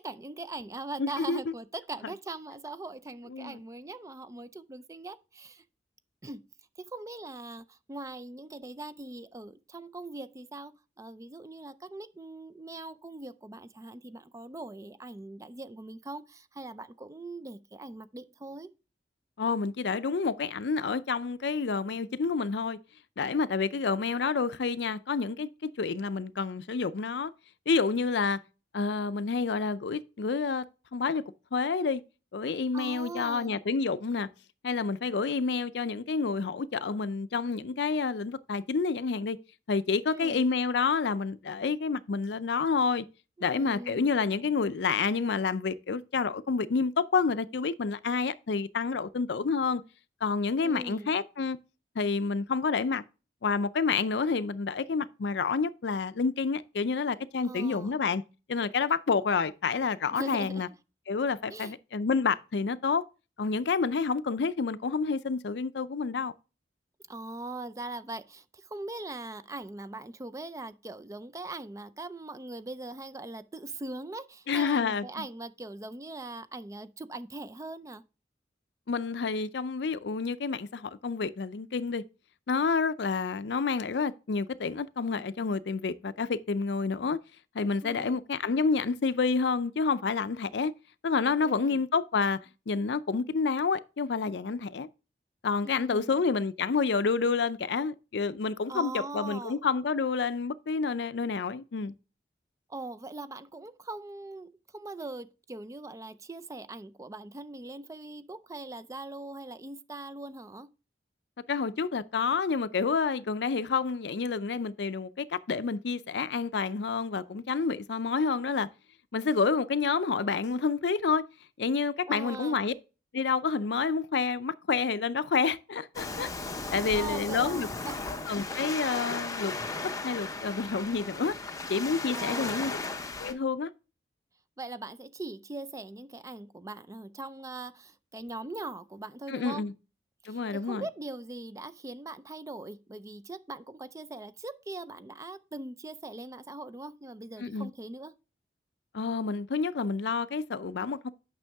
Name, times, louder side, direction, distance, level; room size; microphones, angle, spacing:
voice 1, 0.0-5.6 6.2-6.4 6.8-18.7 32.7-33.6 40.1-40.4 43.4-44.1 50.6-51.1 57.4-58.0 60.1-60.7 61.5-61.8 67.1-78.0 87.8-88.2 91.4-91.8 95.6-96.2 98.7-99.6 102.7-110.7 122.1-122.6 126.6-127.9 132.1-132.7 134.6-139.6 140.2-148.1, right 2 dB, 20° right, 0.4 m, -41 dB
voice 2, 1.0-1.4 3.3-3.6 19.4-22.8 23.2-27.3 27.7-28.4 28.7-30.6 30.9-31.2 31.5-32.0 32.3-34.3 34.6-39.4 39.7-43.0 43.4-49.8 50.2-51.6 52.0-53.0 53.4-58.2 58.5-60.7 61.1-63.0 63.4-66.3 74.5-75.1 78.9-82.0 82.5-87.2 87.5-90.7 91.0-92.4 92.7-94.9 95.4-101.9 111.5-118.7 119.1-121.2 121.6-122.7 123.1-126.3 126.7-127.7 128.3-129.5 130.0-131.4 131.7-132.8 133.2-133.7 139.3-139.7 140.3-140.8 147.4-147.7 148.9-151.1, left 5 dB, 70° left, 0.5 m, -29 dB
Waves surf, 125.9-133.3, left 3 dB, 20° left, 0.7 m, -36 dB
9.1 x 6.1 x 3.5 m
head